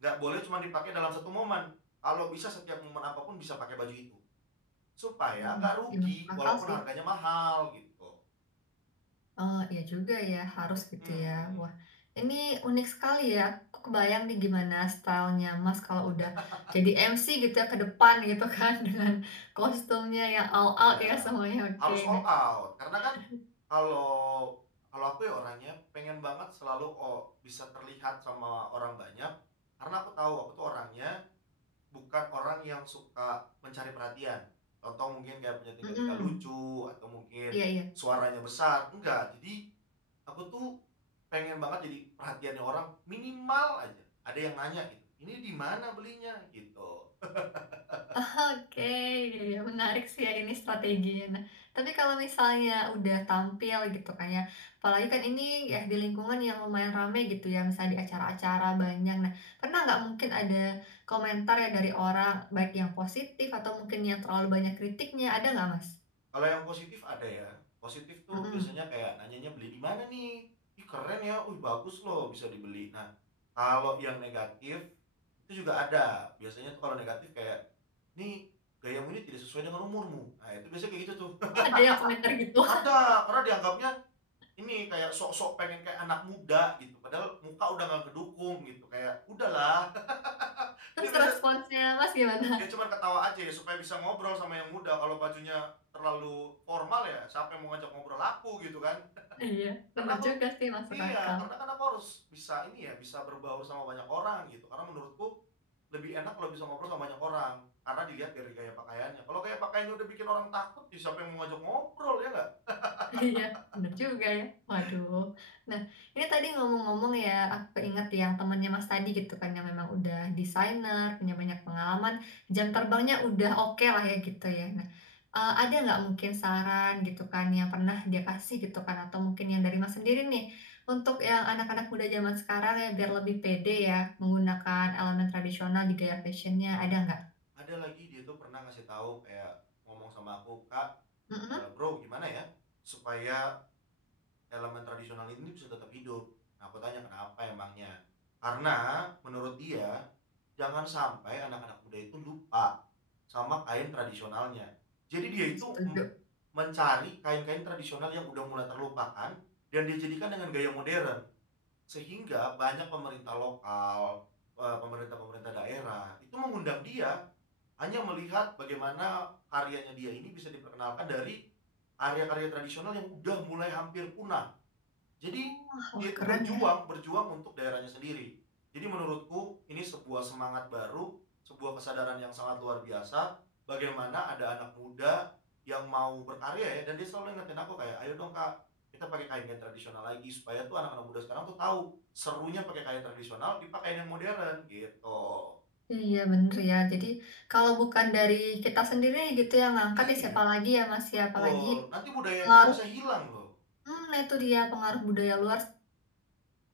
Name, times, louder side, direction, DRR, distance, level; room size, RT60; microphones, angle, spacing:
voice 1, 0.0-1.7 2.0-4.0 5.0-8.2 10.7-11.7 20.9-21.3 21.8-23.2 23.7-24.5 24.9-29.3 29.8-31.2 31.9-34.4 34.8-37.6 38.0-39.6 40.4-40.7 41.3-43.9 44.3-44.9 45.2-47.0 47.3-47.4 47.9-48.0 66.3-68.0 68.3-70.4 70.9-73.1 73.6-74.8 75.5-77.6 78.2-78.4 78.8-81.8 82.7-83.9 84.6-91.3 92.6-99.0 100.0-100.4 100.9-105.3 105.9-110.7 110.9-113.2 114.8-115.0 137.6-139.5 139.9-140.9 141.5-142.4 142.9-143.5 144.5-146.2 146.6-148.0 148.4-150.0 150.6-152.7 153.3-154.7 155.1-156.0 156.5-159.4 159.7-161.3 161.9-164.1 164.6-167.2 167.8-171.4 172.0-174.4 175.2-175.5 176.0-178.3 178.7-181.1 181.5-183.3 183.7-185.2 185.7-188.5 189.1-191.9 192.2-193.6 193.8-195.5 200.0-200.4 201.4-203.5, right 1 dB, 80° right, 1 dB, 2.2 m, -35 dB
voice 2, 5.9-6.8 9.4-11.7 12.2-13.5 13.8-16.3 16.7-22.2 35.8-36.4 37.5-37.8 48.1-65.9 68.3-68.7 81.5-82.8 91.0-92.6 99.4-101.5 113.1-113.5 113.7-137.2 141.3-141.6 155.8-156.1 175.4-176.6 195.9-201.7 202.4-202.7 203.9-205.6, left 3 dB, 80° left, 4 dB, 1.0 m, -30 dB
6.0 x 4.3 x 5.6 m, 0.32 s
head